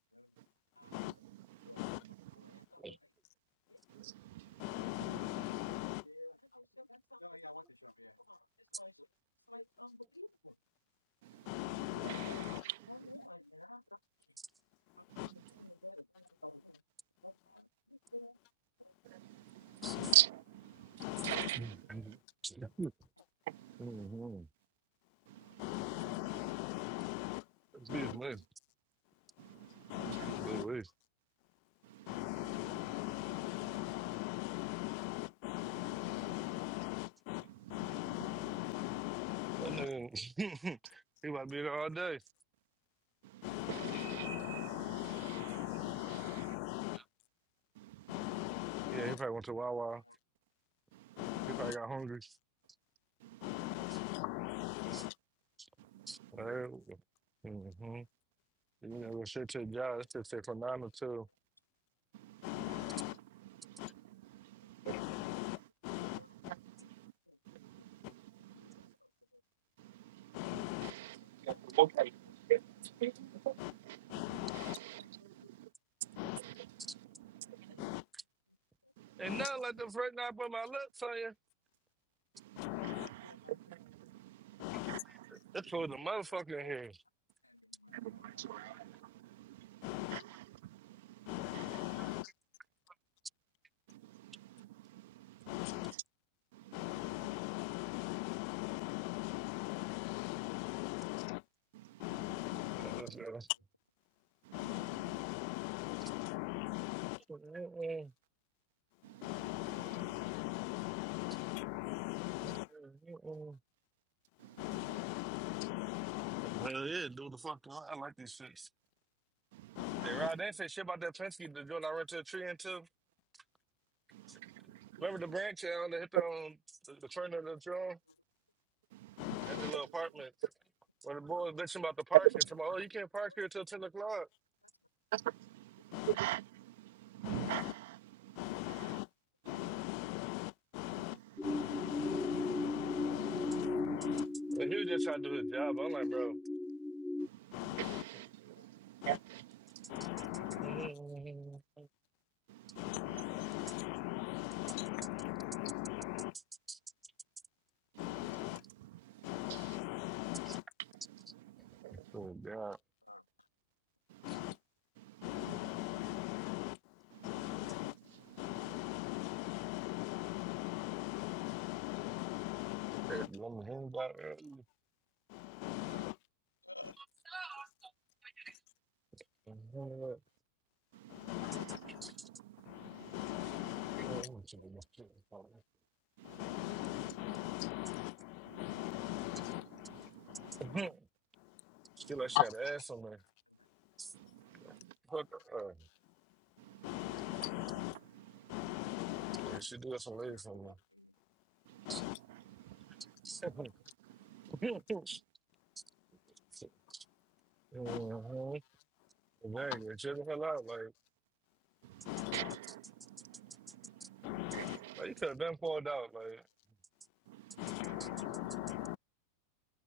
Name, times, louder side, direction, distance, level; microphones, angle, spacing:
voice 1, 2.3-3.1 3.7-3.8 5.7-9.1 9.5-10.6 12.3-12.5 12.9-14.0 14.3-14.4 14.9-16.8 17.2-18.4 18.8-19.0 49.9-50.2 66.2-66.3 66.8-67.4 67.8-67.9 68.5-69.4 71.2-71.6 75.0-75.5 77.7-77.9 78.8-78.9 83.0-83.6 86.0-86.1 86.6-86.7 87.4-88.6 133.2-133.4 148.5-148.7 163.0-163.5 175.8-176.1 176.6-176.9 181.1-181.2 193.5-193.7 200.2-201.2, left 1 dB, 85° left, 3.2 m, -53 dB
voice 2, 3.9-5.5 11.2-12.7 15.1-15.3 19.1-21.8 22.1-22.2 23.5-24.1 25.3-26.4 28.1-28.2 29.4-30.6 31.8-32.9 33.6-33.7 36.0-36.1 37.5-37.8 38.2-38.5 43.2-46.5 47.8-48.2 50.9-51.4 53.2-53.5 55.8-56.5 58.9-59.1 62.1-63.0 63.5-65.4 66.0-67.1 67.5-68.9 69.8-74.2 74.5-75.7 76.0-76.9 77.3-78.0 79.0-79.4 82.3-85.6 87.9-92.2 93.9-95.6 95.9-96.0 96.5-97.0 101.7-102.3 103.0-103.1 104.4-104.9 109.0-109.3 109.7-110.1 114.4-115.0 119.5-120.3 124.1-125.1 128.9-129.9 132.2-132.3 135.1-139.0 139.5-139.8 140.8-141.4 141.7-142.1 147.2-150.6 152.5-153.2 157.9-158.3 158.7-159.8 161.1-162.3 164.1-164.3 165.0-165.7 167.1-167.7 168.3-168.8 180.9-184.2 186.2-187.4 188.5-189.2 189.9-190.6 192.0-192.1 194.1-194.9 196.6-197.4 198.1-199.0 201.7-202.0 202.3-203.1 204.1-204.5 207.9-208.0 211.8-215.1 217.3-219.0, right 17 dB, 55° right, 2.3 m, -43 dB
voice 3, 4.6-6.1 11.5-12.6 14.9-15.3 19.8-20.1 20.8-21.5 25.5-27.5 27.7-28.2 29.4-30.7 32.1-39.9 43.4-47.0 48.1-49.2 51.2-51.8 53.4-55.2 62.4-63.2 63.8-63.9 64.8-66.5 68.0-68.1 70.3-70.9 73.6-73.7 74.1-74.8 76.2-76.4 77.8-78.0 79.2-79.5 82.6-83.1 84.6-85.0 89.8-90.2 91.3-92.3 95.5-95.9 96.7-101.4 102.0-103.0 104.5-107.2 109.2-112.7 114.6-116.7 119.8-120.3 129.2-129.7 135.9-136.1 137.2-137.7 138.4-139.1 139.5-144.3 147.5-148.0 149.0-149.2 149.9-150.9 152.8-156.3 158.0-158.6 159.2-160.6 164.2-164.6 165.2-173.3 175.3-176.1 181.1-182.1 182.7-184.3 186.2-190.9 191.4-192.5 196.8-198.1 198.5-199.7 201.8-202.2 207.9-208.1 212.1-212.6 214.2-214.8 217.6-219.0, left 32 dB, 45° left, 1.9 m, -40 dB
voice 4, 21.6-22.2 22.4-22.9 23.8-24.5 27.7-28.4 30.4-30.9 39.6-42.2 46.9-47.0 48.9-50.0 51.6-52.4 53.9-54.0 54.9-55.0 55.6-55.7 56.1-57.0 57.4-58.1 58.8-61.3 79.2-81.3 85.5-86.9 92.0-92.1 102.8-103.5 107.3-108.1 112.4-113.6 116.4-118.7 120.0-122.9 124.3-124.4 125.0-126.5 126.8-128.0 129.5-130.3 131.0-132.3 132.6-134.3 144.6-146.4 150.6-151.9 156.7-156.8 160.5-160.6 161.9-162.8 173.1-174.6 177.3-177.9 178.2-178.6 179.5-180.2 182.0-182.1 184.0-185.6 190.6-191.1 192.0-193.2 194.0-194.1 194.5-194.8 195.1-195.8 199.4-200.7 201.9-202.0 203.2-203.7 204.5-205.2 206.5-207.0 207.7-208.6 209.4-210.9 214.0-214.1 214.9-216.4 218.0-218.1, right 3 dB, 10° right, 1.3 m, -41 dB
sound 1, 141.4-147.3, left 2 dB, 5° left, 0.6 m, -37 dB
figure-of-eight pair, 90°, 0 cm